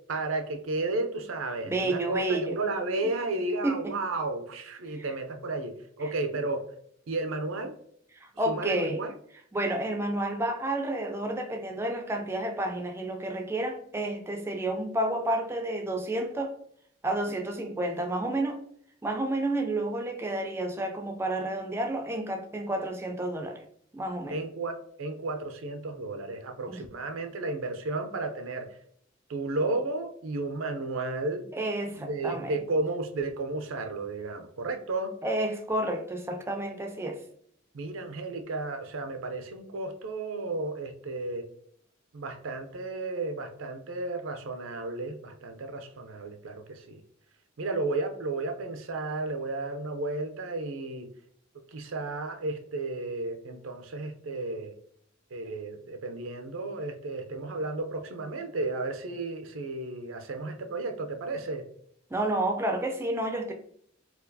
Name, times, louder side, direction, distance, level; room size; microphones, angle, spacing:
voice 1, 0.1-6.6 7.1-7.7 8.5-9.1 24.3-28.8 29.3-31.4 31.9-35.1 37.7-41.5 42.1-47.0 47.6-51.1 51.7-54.7 55.3-61.6, right 2 dB, 90° right, 0.5 m, -33 dB
voice 2, 1.7-2.6 3.6-4.0 4.9-5.1 8.2-9.0 9.5-16.6 17.0-18.6 19.0-23.6 23.9-24.4 26.7-26.8 31.5-32.5 35.2-37.2 62.1-63.5, right 1 dB, 15° right, 0.3 m, -30 dB
4.2 x 2.3 x 2.6 m
head